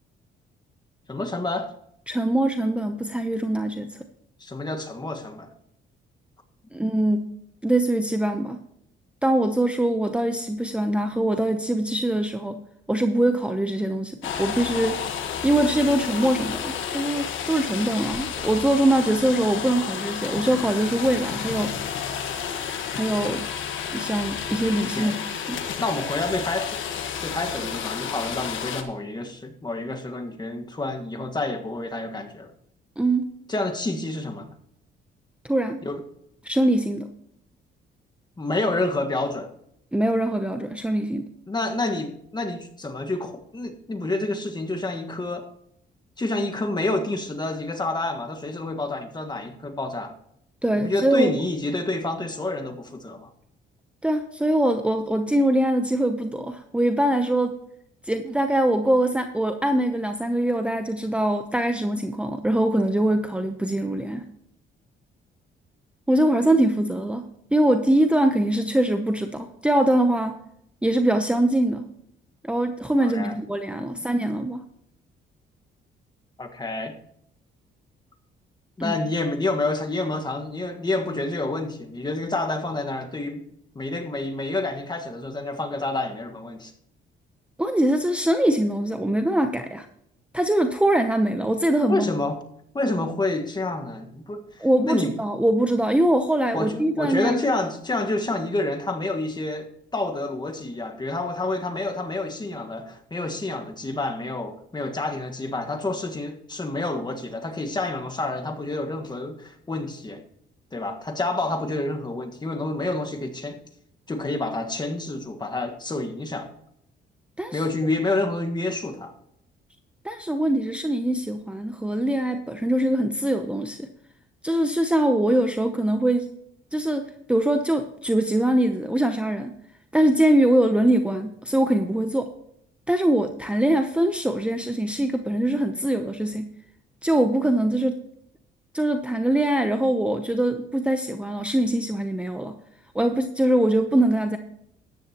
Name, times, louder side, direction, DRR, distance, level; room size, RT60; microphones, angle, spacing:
voice 1, 1.1-1.7 4.4-5.5 24.9-25.1 25.8-26.8 27.2-32.5 33.5-34.5 35.8-36.0 38.4-39.5 41.5-45.5 46.2-50.1 50.8-53.3 73.0-73.3 74.0-74.1 76.4-76.9 78.8-83.4 83.7-86.7 91.9-92.4 92.7-95.1 96.5-110.2 110.7-113.6 114.1-116.5 117.5-119.1, left 2 dB, 20° left, 4 dB, 1.6 m, -28 dB
voice 2, 2.1-4.0 6.7-7.3 7.6-8.6 9.2-12.6 12.9-15.0 15.4-21.8 22.9-23.4 23.9-25.6 33.0-33.3 35.4-35.8 36.4-37.1 39.9-41.3 50.6-51.3 54.0-57.6 58.0-64.3 66.1-67.3 67.5-70.3 70.8-71.9 72.4-74.6 78.8-78.9 87.6-89.8 90.3-92.1 94.6-97.4 117.4-117.7 120.0-123.9 124.4-126.3 126.7-129.5 129.9-132.3 132.9-136.5 137.0-138.0 138.7-142.6 142.9-144.4, right 1 dB, 5° right, 6 dB, 0.8 m, -23 dB
sound 1, 14.2-28.8, left 8 dB, 75° left, 1.4 m, -31 dB
13.5 x 10.5 x 3.0 m, 0.73 s
cardioid pair, 90°, 20 cm